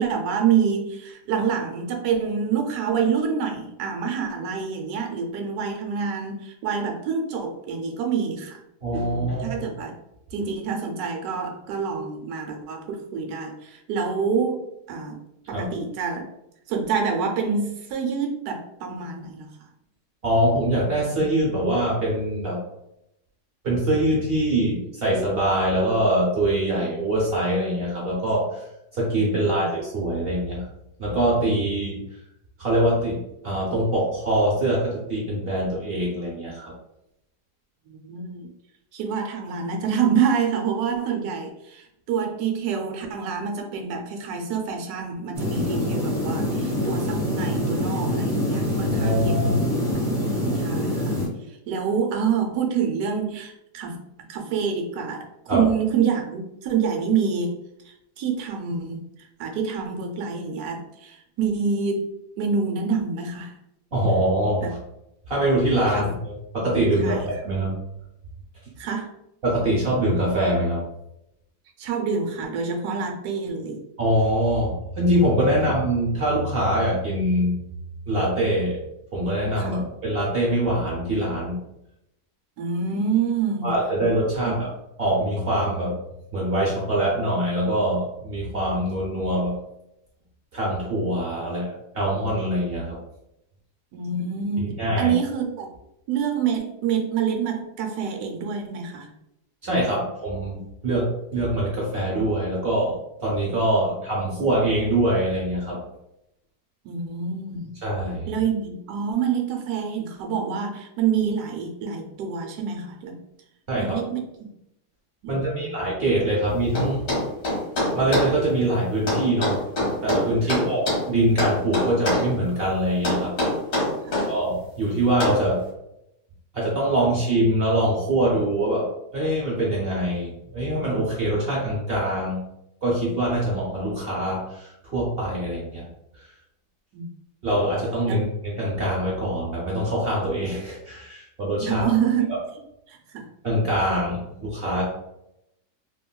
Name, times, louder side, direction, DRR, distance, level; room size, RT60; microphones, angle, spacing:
voice 1, 0.0-8.6 9.1-10.0 10.3-15.2 15.5-16.3 16.7-19.5 29.3-29.7 37.9-38.5 38.9-49.3 50.0-51.2 51.5-55.2 55.5-57.5 58.2-62.1 62.4-63.5 64.6-64.7 65.9-66.1 66.9-67.3 68.8-69.1 71.8-73.8 79.6-79.8 82.6-83.7 84.4-84.5 93.9-95.7 96.1-99.1 106.8-107.7 108.3-113.2 113.8-114.5 115.2-115.8 117.5-117.6 120.4-120.6 124.0-124.2 136.9-137.1 138.1-138.3 141.6-142.4 142.9-143.3, right 6 dB, 75° right, 3 dB, 1.1 m, -27 dB
voice 2, 8.8-9.6 15.5-15.7 20.2-22.6 23.6-28.6 28.9-30.6 31.0-32.0 32.6-36.7 48.9-49.6 55.5-55.6 63.9-64.6 65.3-67.8 69.4-70.8 74.0-77.6 78.1-78.8 79.1-81.6 83.6-84.7 85.0-86.0 86.3-89.5 90.5-93.0 94.6-95.1 99.6-105.8 107.8-108.3 113.7-114.0 115.3-117.0 117.9-123.3 124.3-125.6 126.5-128.9 129.1-132.4 132.8-135.9 136.1-136.3 137.4-141.8 143.4-144.8, right 1 dB, 55° right, -4 dB, 0.7 m, -24 dB
sound 1, 45.3-51.3, equal, 5° left, 0.8 m, -25 dB
sound 2, 116.7-118.3 119.1-121.0 121.4-122.3 123.0-124.3 125.2-125.4, left 1 dB, 65° left, 1.8 m, -24 dB
3.6 x 2.2 x 2.2 m, 0.83 s
omnidirectional pair, 1.7 m